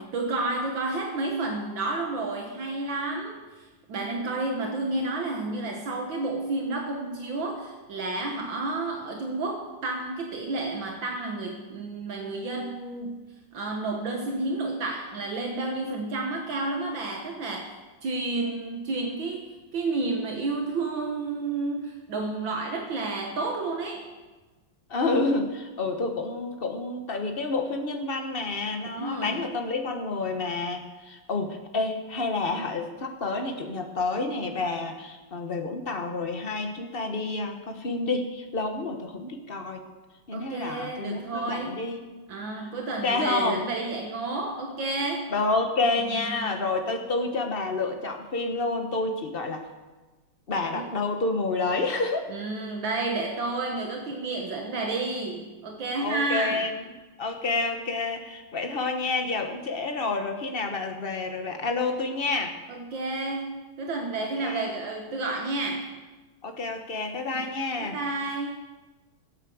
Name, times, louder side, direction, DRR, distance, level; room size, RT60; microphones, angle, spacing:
voice 1, 0.0-13.2 13.5-17.7 18.0-24.0 29.0-29.4 40.3-41.8 42.3-45.3 46.2-46.5 50.7-50.8 52.3-56.6 62.7-65.9 67.3-67.5 67.8-68.6, right 2 dB, 70° right, 2 dB, 2.0 m, -31 dB
voice 2, 24.9-39.8 40.3-42.0 42.9-43.6 45.3-49.7 50.5-52.3 56.0-56.9 57.2-62.5 64.2-64.7 66.4-68.0, left 3 dB, 30° left, 5 dB, 1.3 m, -29 dB
16.5 x 8.4 x 7.1 m, 1.2 s
omnidirectional pair, 2.2 m